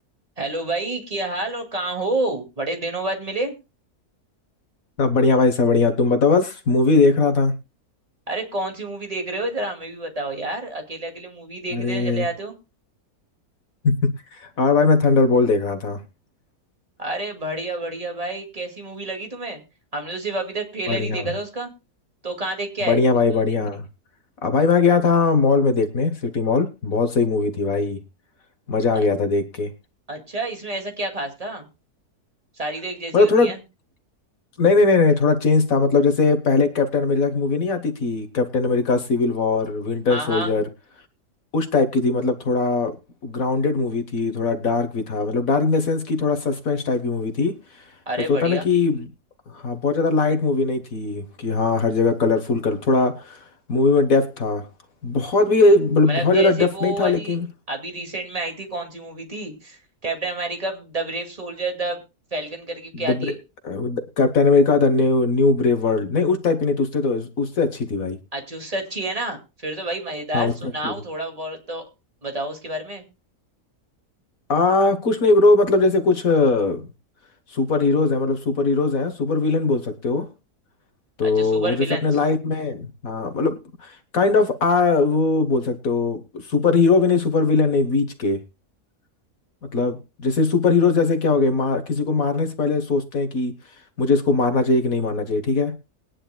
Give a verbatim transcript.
Hello भाई, क्या हाल और कहाँ हो? बड़े दिनों बाद मिले। सब बढ़िया भाई, सब बढ़िया। तुम बताओ, बस मूवी देख रहा था। अरे कौन सी मूवी देख रहे हो? जरा हमें भी बताओ यार, अकेले अकेले मूवी देखते चले अरे। आते हो। और भाई, मैं थंडरबोल्ट देख रहा था। अरे बढ़िया बढ़िया भाई, कैसी मूवी लगी तुम्हें? हमने तो सिर्फ अभी तक ट्रेलर ही बढ़िया देखा था उसका। तो कहाँ देख के आए? बढ़िया भाई, बढ़िया। अब भाई मैं गया था मॉल में देखने, सिटी मॉल। बहुत सही मूवी थी भाई। मजा आ अ- गया था देख के। अच्छा, इसमें ऐसा क्या खास था? सारी तो एक जैसी मतलब थोड़ा। होती है। नहीं नहीं नहीं नहीं, थोड़ा चेंज था। मतलब जैसे पहले कैप्टन अमेरिका की मूवी नहीं आती थी, captain America civil war, winter हाँ हाँ। सोल्जर। उस टाइप की थी, मतलब थोड़ा ग्राउंडेड मूवी थी, थोड़ा डार्क भी था। मतलब डार्क इन द सेंस की थोड़ा सस्पेंस टाइप की मूवी थी। अरे जैसे होता ना बढ़िया। कि हाँ, बहुत ज़्यादा लाइट मूवी नहीं थी कि हाँ हर जगह कलरफुल कर, थोड़ा मूवी में डेप्थ था। बहुत भी मतलब मतलब बहुत ज़्यादा जैसे डेप्थ वो नहीं था वाली लेकिन। अभी रिसेंट में आई थी, कौन सी मूवी थी? Captain America the brave soldier the falcon करके क्या द थी? Captain America the new new brave world, नहीं उस टाइप की नहीं थी। उससे तो उससे अच्छी थी भाई। अच्छा, उससे अच्छी है ना? फिर तो भाई हाँ, मजेदार, उससे अच्छी सुनाओ थी। थोड़ा बहुत तो। बताओ उसके बारे में। आ कुछ नहीं ब्रो, मतलब जैसे कुछ सुपर हीरोज हैं, मतलब सुपर हीरोज हैं, सुपर विलन बोल सकते हो। तो अच्छा, वो सुपर जैसे अपने विलन्स। लाइफ में, हाँ मतलब काइंड ऑफ आ वो बोल सकते हो, सुपर हीरो भी नहीं सुपर विलन नहीं, बीच के। मतलब जैसे सुपर हीरो जैसे क्या हो गए, मार किसी को मारने से पहले सोचते हैं कि मुझे इसको मारना चाहिए कि नहीं मारना चाहिए, ठीक है।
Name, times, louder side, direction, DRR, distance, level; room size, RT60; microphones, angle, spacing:
voice 1, 0.4-3.5 8.3-12.5 17.0-19.6 19.9-21.7 22.2-23.0 28.9-29.1 30.1-31.7 32.6-33.6 40.1-40.5 48.1-48.7 56.1-57.4 57.7-62.0 62.3-63.3 68.3-71.8 72.2-73.0 81.2-82.1, right 2 dB, 25° right, 4 dB, 2.3 m, -29 dB
voice 2, 5.0-7.5 11.7-12.3 13.8-16.0 20.9-21.3 22.8-23.8 24.4-28.0 28.7-29.7 33.1-33.5 34.6-40.6 41.5-43.0 43.2-47.6 48.3-49.0 49.5-54.7 55.0-57.5 62.9-63.4 63.6-68.2 70.3-70.5 70.8-71.0 74.5-76.9 77.5-80.3 81.2-88.4 89.7-93.5 94.0-95.8, left 3 dB, 60° left, 9 dB, 1.7 m, -20 dB
21.0 x 9.9 x 2.2 m, 0.27 s
omnidirectional pair, 1.6 m